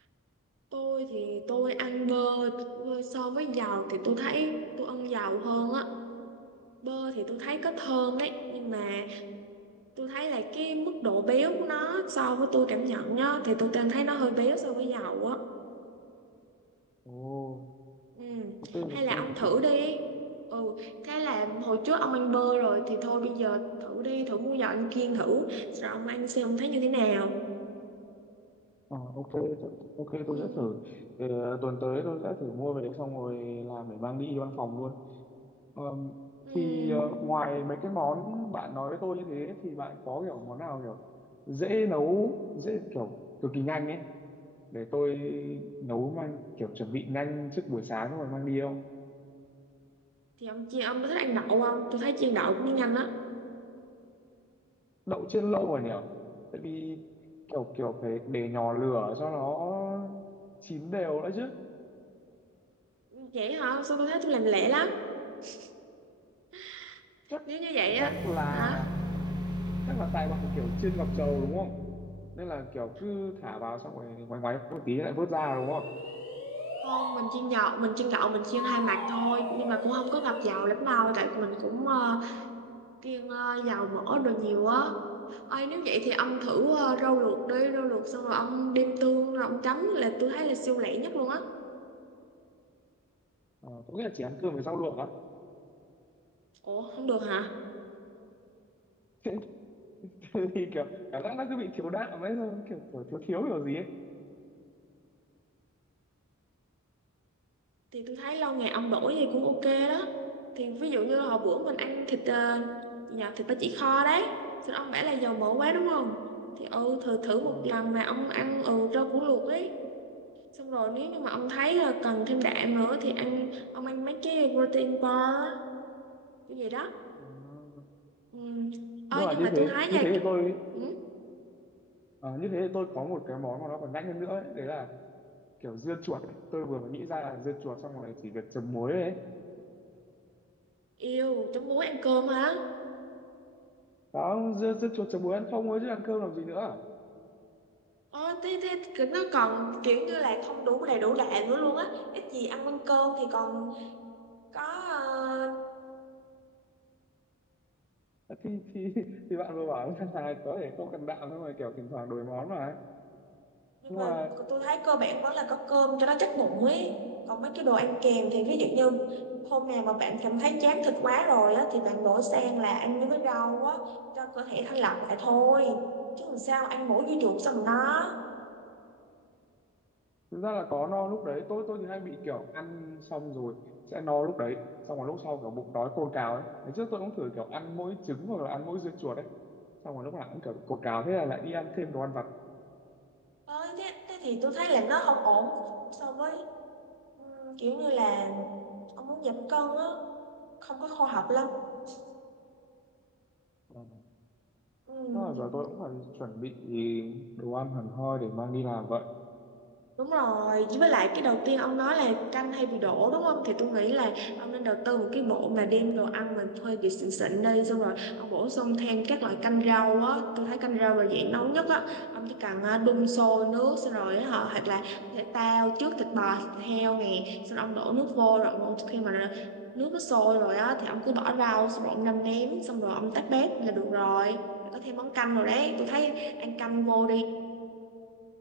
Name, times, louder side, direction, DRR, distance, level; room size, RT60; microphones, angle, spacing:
voice 1, 0.7-5.8 6.8-9.2 10.0-15.4 18.2-18.6 18.9-20.0 20.5-27.4 30.3-30.7 36.4-37.2 50.4-53.1 63.1-65.0 65.4-65.6 66.5-67.0 67.5-68.2 68.5-68.8 76.8-82.4 83.0-84.9 85.5-91.4 96.7-97.5 107.9-110.1 110.6-112.7 113.1-114.3 114.7-116.2 116.6-119.7 120.6-125.6 126.5-126.9 128.3-128.8 129.1-130.1 130.7-130.9 141.0-142.6 148.1-153.8 154.5-155.6 163.8-164.2 164.5-166.9 167.3-169.0 169.5-173.8 174.2-175.9 176.2-178.1 193.5-195.6 196.0-196.4 197.2-198.5 199.0-200.0 200.6-201.5 204.9-205.4 210.0-229.5 229.7-234.4 234.7-237.2, right 4 dB, 65° right, 12 dB, 0.7 m, -28 dB
voice 2, 17.1-17.7 18.7-19.3 28.9-35.0 35.8-36.1 36.5-41.0 41.5-44.0 44.7-48.8 55.1-56.1 56.5-57.0 57.5-60.2 60.6-61.5 67.3-67.4 68.0-68.9 69.9-71.7 72.4-75.9 93.6-95.1 99.2-99.4 100.0-103.9 117.4-117.7 127.2-127.9 129.1-130.6 132.2-134.9 135.6-139.2 144.1-146.8 158.4-162.8 163.9-164.4 180.3-183.6 183.9-184.6 184.9-189.3 189.8-192.3 203.7-204.0 205.1-209.1, left 1 dB, 10° left, 11 dB, 0.4 m, -33 dB
sound 1, 67.9-71.6, equal, 20° right, 1.2 m, -33 dB
sound 2, 75.4-77.2 78.5-80.6, left 3 dB, 75° left, 3.8 m, -36 dB
13.5 x 11.0 x 7.7 m, 2.6 s
head